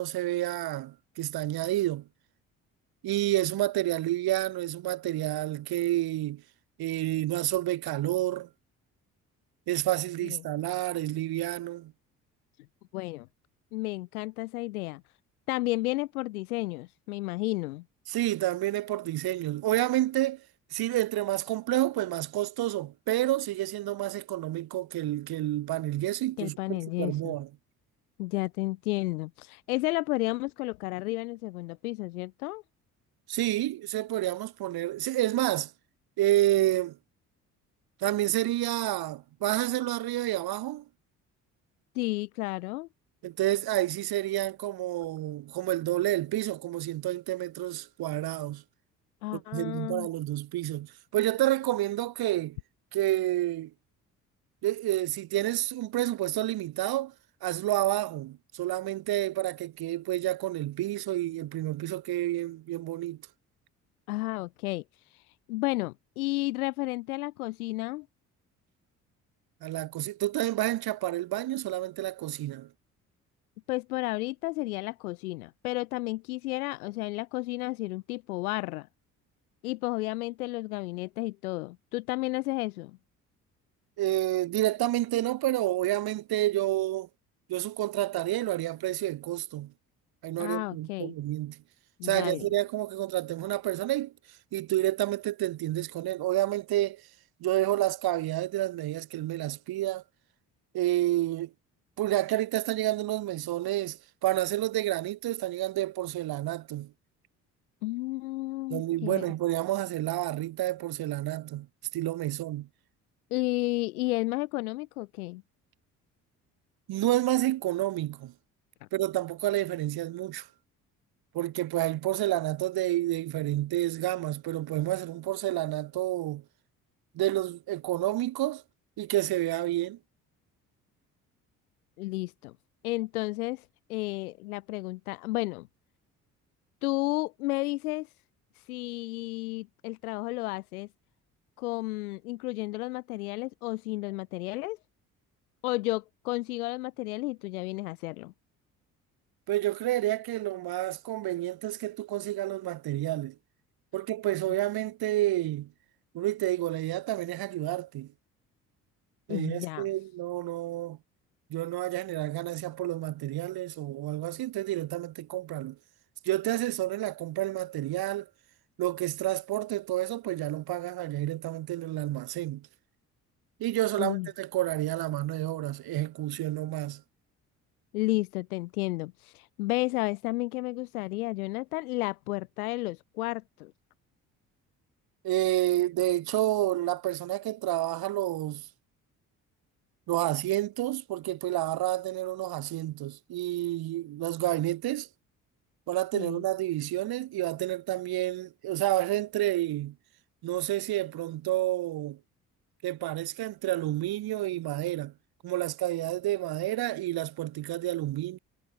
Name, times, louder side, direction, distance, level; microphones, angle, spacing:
voice 1, 0.0-2.1 3.0-6.4 6.8-8.5 9.7-11.9 18.1-20.4 20.7-27.5 33.3-35.7 36.2-37.0 38.0-40.8 43.2-48.6 49.3-52.6 52.9-53.7 54.6-57.1 57.4-63.2 69.6-72.7 84.0-87.1 87.5-89.7 90.2-91.6 92.0-94.1 94.5-97.0 97.4-100.0 100.7-101.5 102.0-106.9 108.7-111.7 111.9-112.7 116.9-118.3 118.9-120.5 121.3-126.4 127.1-128.6 129.0-130.0 149.5-153.3 153.9-155.7 156.1-158.1 159.3-161.0 161.5-165.8 166.2-168.3 168.8-172.7 173.6-177.0 185.2-188.7 190.1-195.1 195.9-199.9 200.4-202.2 202.8-205.1 205.4-208.4, right 15 dB, 55° right, 1.6 m, -29 dB
voice 2, 12.9-13.3 13.7-15.0 15.5-17.8 26.4-27.4 28.2-32.6 41.9-42.9 49.2-50.1 64.1-64.8 65.1-65.2 65.5-68.1 73.7-78.9 79.6-83.0 90.4-91.1 92.0-92.5 107.8-109.3 113.3-115.4 132.0-132.5 132.8-135.7 136.8-138.1 138.6-140.9 141.6-144.8 145.6-148.3 159.3-159.9 174.0-174.3 177.9-183.7 196.1-196.4, left 20 dB, 75° left, 1.0 m, -32 dB
figure-of-eight pair, 50°, 44 cm